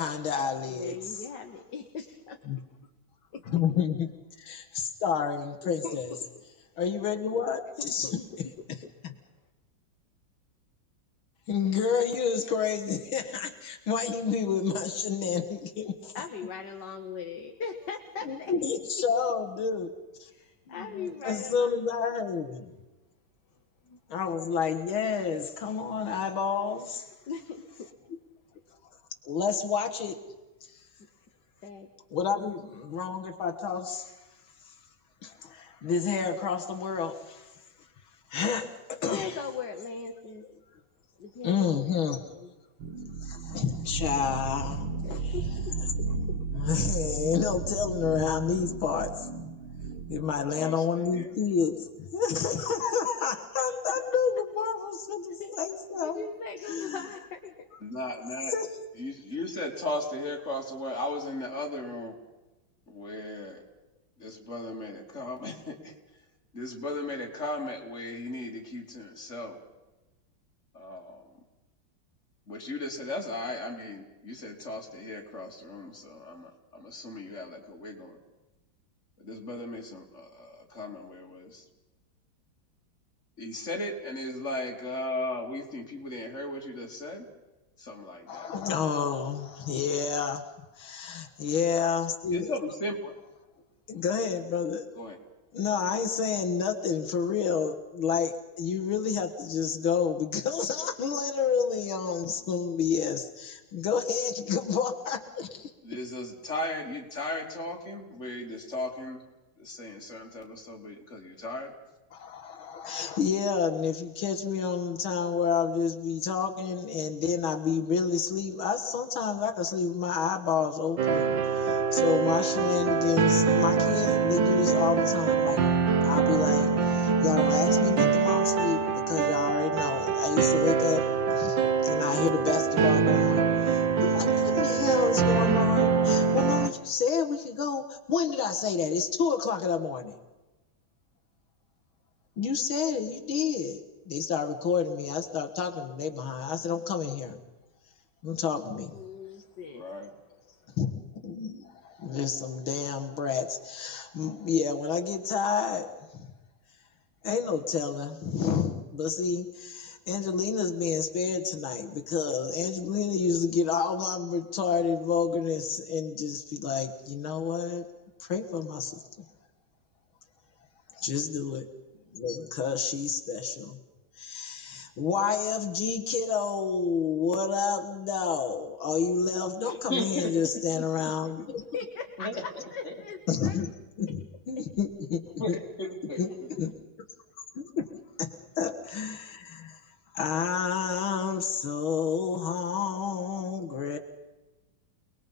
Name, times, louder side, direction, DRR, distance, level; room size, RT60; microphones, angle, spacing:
voice 1, 0.0-1.2 2.5-2.6 3.5-4.1 4.4-6.1 6.8-8.2 8.7-8.8 9.0-9.1 11.5-16.1 18.2-19.9 20.2-20.3 20.7-22.7 24.1-27.1 29.2-30.2 32.1-34.1 35.2-37.5 38.3-39.4 41.4-42.3 43.2-45.4 46.5-49.3 50.1-56.3 56.7-57.1 58.5-58.8 88.3-90.4 90.8-92.5 93.9-94.9 95.5-105.7 112.1-125.7 126.0-140.1 142.4-147.4 148.2-149.0 150.8-156.3 157.2-167.9 168.2-169.3 170.9-171.7 172.1-173.8 174.2-181.6 183.3-183.7 184.0-185.5 186.2-186.3 186.6-186.7 187.6-187.9 188.2-189.8 190.1-194.0, left 6 dB, 85° left, 5 dB, 2.4 m, -29 dB
voice 2, 0.7-2.4 3.3-3.4 5.8-6.0 7.8-8.2 16.1-18.5 20.3-22.0 23.9-24.0 27.3-27.9 31.6-31.9 32.4-32.5 39.1-40.4 41.2-42.5 45.0-45.4 55.4-55.6 55.9-57.7 148.9-149.9 181.7-183.6, left 6 dB, 60° left, 4 dB, 2.1 m, -39 dB
sound 1, 42.8-50.2, right 4 dB, 85° right, 2.5 m, -34 dB
voice 3, 50.5-51.3 57.8-58.5 59.0-62.1 62.9-63.6 64.2-65.9 66.5-69.6 70.7-71.2 72.5-78.2 79.2-81.6 83.4-87.3 87.8-88.5 92.3-93.1 94.9-95.2 105.8-109.2 109.6-111.7 149.7-150.1 179.6-181.1 182.2-183.0 185.4-186.5, left 1 dB, 35° left, 1 dB, 3.8 m, -36 dB
sound 2, 121.0-136.7, right 5 dB, 70° right, 2.1 m, -24 dB
29.5 x 21.0 x 5.5 m, 1.1 s
omnidirectional pair, 2.2 m